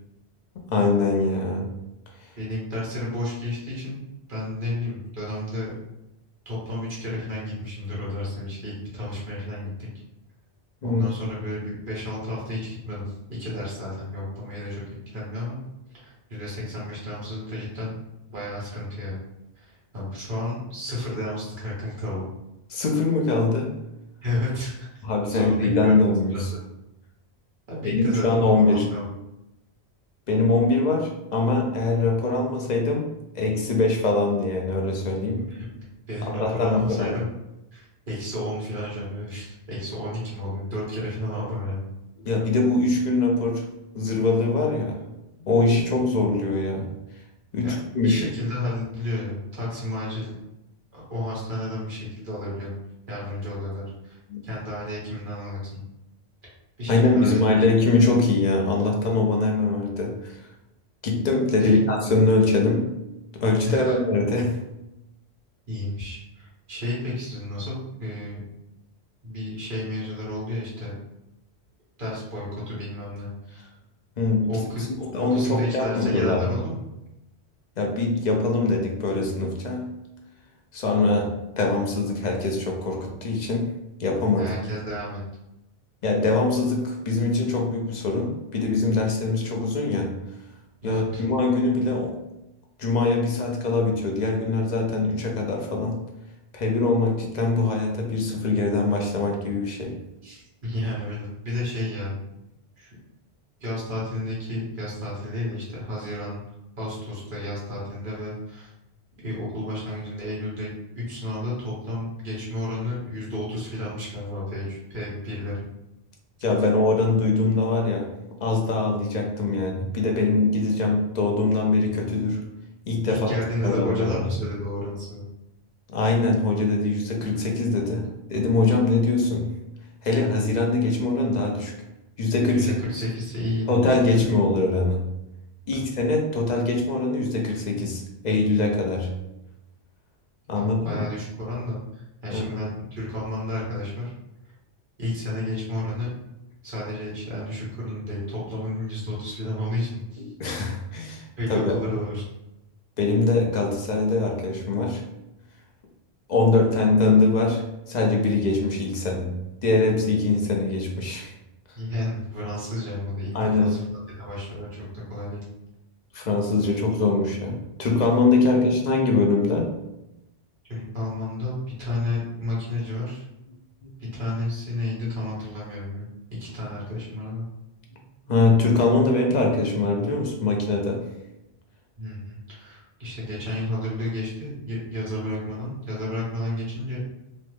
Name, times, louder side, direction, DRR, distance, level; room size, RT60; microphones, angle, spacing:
voice 1, 0.7-1.7 10.8-11.0 22.7-23.7 25.0-26.5 27.8-28.9 30.3-35.5 36.4-37.2 42.2-43.7 43.9-45.0 45.5-46.9 47.5-48.2 54.3-54.4 56.9-60.4 61.0-62.9 63.4-64.6 74.2-74.6 75.0-76.5 77.8-79.9 80.7-83.7 84.0-84.5 86.0-90.2 90.8-92.2 92.8-96.0 96.5-100.0 116.4-118.1 118.4-122.5 122.9-123.3 123.6-124.2 125.9-129.5 130.0-131.7 132.2-132.7 133.7-135.1 135.7-139.1 140.5-141.0 142.3-142.6 150.2-151.7 153.0-155.0 156.3-161.3 163.3-163.8 166.1-169.7 178.3-181.1, left 3 dB, 55° left, 1 dB, 0.5 m, -23 dB
voice 2, 2.4-4.0 4.3-5.7 6.4-9.9 10.8-15.6 16.0-17.9 18.3-19.2 19.5-22.3 24.2-24.9 25.3-25.9 26.3-26.4 27.7-29.1 35.4-37.3 37.7-41.9 47.6-47.7 48.0-50.3 50.9-52.7 53.1-55.8 56.8-57.4 61.6-61.8 63.6-64.0 65.7-68.4 69.2-70.9 72.0-73.7 74.5-76.8 84.4-85.2 90.8-91.2 100.2-102.1 102.8-102.9 103.6-106.4 106.8-108.7 109.2-115.6 123.1-125.2 132.5-133.8 134.0-134.2 140.5-144.1 145.0-146.1 146.6-150.2 151.4-152.2 161.7-164.7 164.9-165.4 170.7-173.2 174.0-176.1 176.4-177.4 182.0-187.0, left 1 dB, 50° right, -7 dB, 1.3 m, -31 dB
3.0 x 2.1 x 3.2 m, 0.90 s
omnidirectional pair, 1.1 m